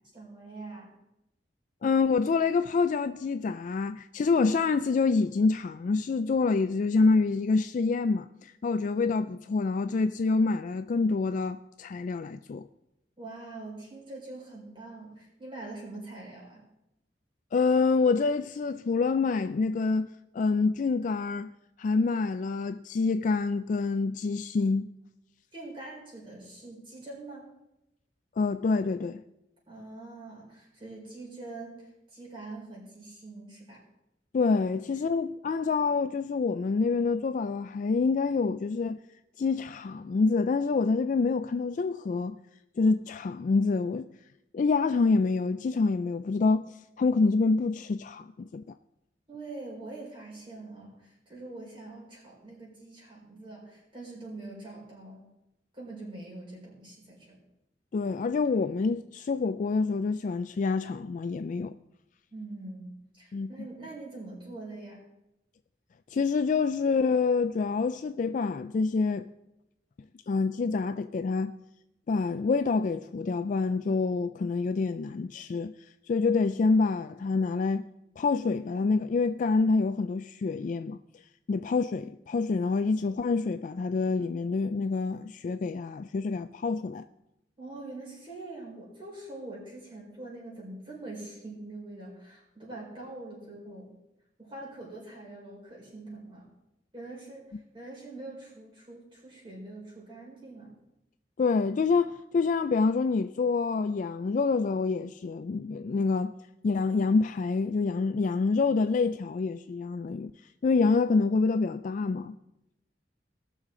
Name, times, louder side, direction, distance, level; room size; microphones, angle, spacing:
voice 1, 0.1-0.9 13.2-16.6 25.5-27.5 29.7-33.8 49.3-55.2 55.7-57.4 62.3-65.0 87.6-94.0 94.4-96.5 96.9-100.8, right 2 dB, 30° right, 4.5 m, -44 dB
voice 2, 1.8-12.7 17.5-20.1 20.3-21.5 21.8-24.9 28.4-29.2 34.3-39.0 39.4-42.4 42.8-44.1 44.5-48.7 57.9-61.7 63.3-63.5 66.1-69.3 70.3-71.5 72.1-75.7 76.1-77.8 78.2-81.0 81.5-87.0 101.4-106.3 106.6-110.3 110.6-112.4, left 4 dB, 45° left, 0.3 m, -27 dB
19.0 x 6.5 x 3.8 m
head